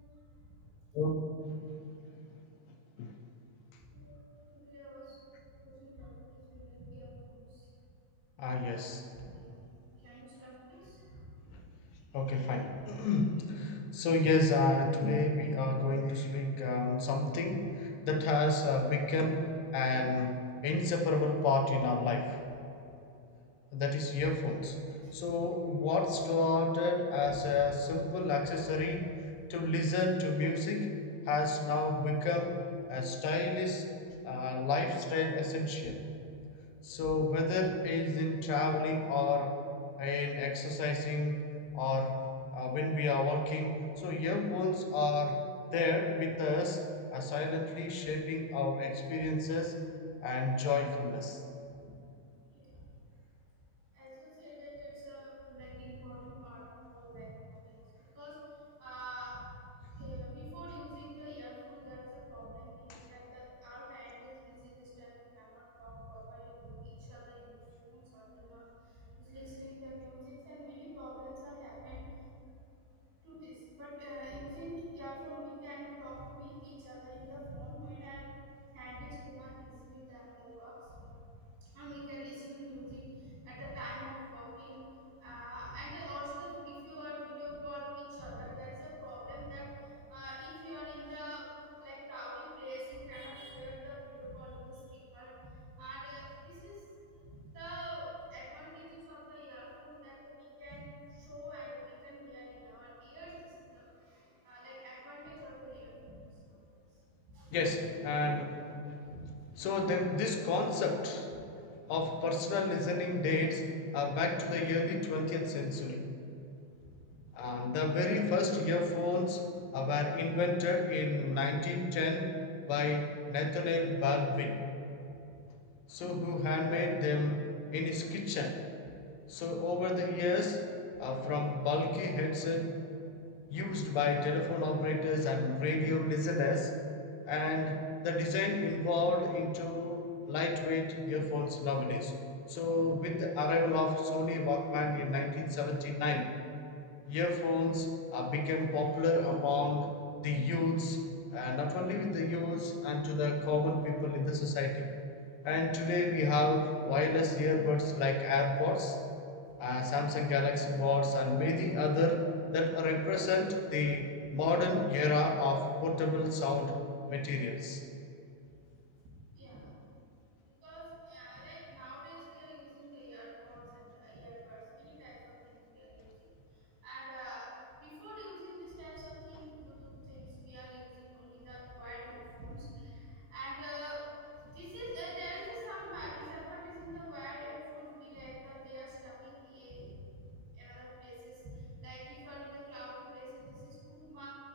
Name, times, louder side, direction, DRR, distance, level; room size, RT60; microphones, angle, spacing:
voice 1, 0.2-0.5 3.9-4.2 4.5-5.3 5.6-7.7 9.2-9.6 10.0-11.2 11.5-11.9 25.0-25.2 27.3-27.4 28.6-28.7 36.3-36.4 36.8-37.1 51.8-52.0 52.5-52.9 53.9-59.5 59.8-72.3 73.2-78.4 78.7-81.2 81.6-84.9 85.2-91.5 91.7-96.8 97.1-107.0 107.3-107.6 109.1-109.2 116.8-117.2 169.3-169.7 170.4-177.5 177.8-184.0 184.4-194.3, equal, 75° right, -9 dB, 3.8 m, -47 dB
voice 2, 8.4-9.0 12.1-19.5 19.7-20.4 20.6-22.4 23.7-24.8 25.1-29.1 29.5-30.9 31.3-32.5 32.9-33.9 34.2-36.0 36.8-39.5 40.0-41.4 41.7-42.1 42.5-45.4 45.7-46.8 47.1-49.7 50.2-51.4 62.9-63.0 107.5-108.6 108.9-109.0 109.6-111.3 111.9-113.6 113.9-116.0 117.4-119.4 119.7-122.3 122.7-124.5 125.9-127.5 127.7-128.6 129.3-130.6 131.0-132.7 133.5-136.7 137.3-142.1 142.5-146.3 147.1-147.9 148.1-149.9 150.2-151.0 151.3-154.9 155.4-159.0 159.6-162.3 162.5-164.1 164.3-166.7 167.1-167.8, left 3 dB, 80° left, 3 dB, 2.1 m, -31 dB
11.5 x 5.0 x 2.8 m, 2.7 s
omnidirectional pair, 4.4 m